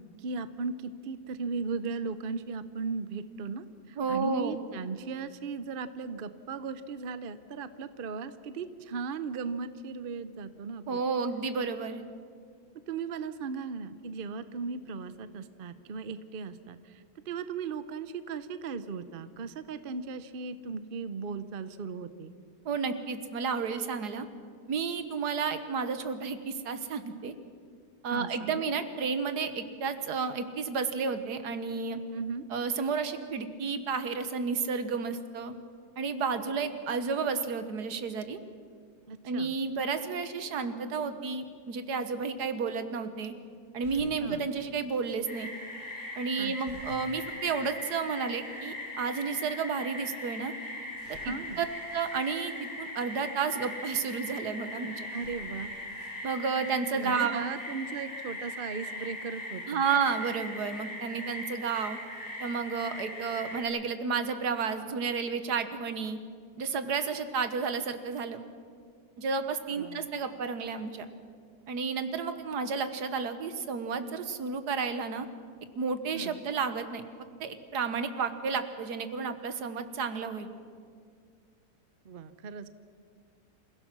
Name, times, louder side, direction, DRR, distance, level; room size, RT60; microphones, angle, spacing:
voice 1, 0.2-11.0 12.9-22.3 28.0-28.7 32.1-32.5 39.1-39.5 44.2-44.5 46.4-46.5 51.2-51.6 55.1-55.8 56.9-59.8 69.8-70.1 76.1-76.4 82.0-82.7, right 5 dB, 50° right, 12 dB, 0.7 m, -37 dB
voice 2, 4.0-4.6 10.9-12.0 22.7-24.3 24.7-27.3 28.0-32.0 32.5-35.5 36.0-38.4 39.2-43.3 43.7-45.5 46.2-50.5 51.3-51.7 51.9-54.9 56.2-57.4 59.7-62.0 62.4-66.2 66.6-68.4 69.2-71.1 71.7-75.3 75.8-77.0 77.4-80.5, right 5 dB, 70° right, 10 dB, 1.7 m, -31 dB
sound 1, 43.8-45.0 46.6-48.3 49.0-49.1 50.9-53.3 55.1-56.3, left 1 dB, 90° left, 7.2 m, -52 dB
sound 2, 45.3-63.6, left 1 dB, 10° left, 3.5 m, -40 dB
27.5 x 16.5 x 6.1 m, 2.1 s
omnidirectional pair, 1.8 m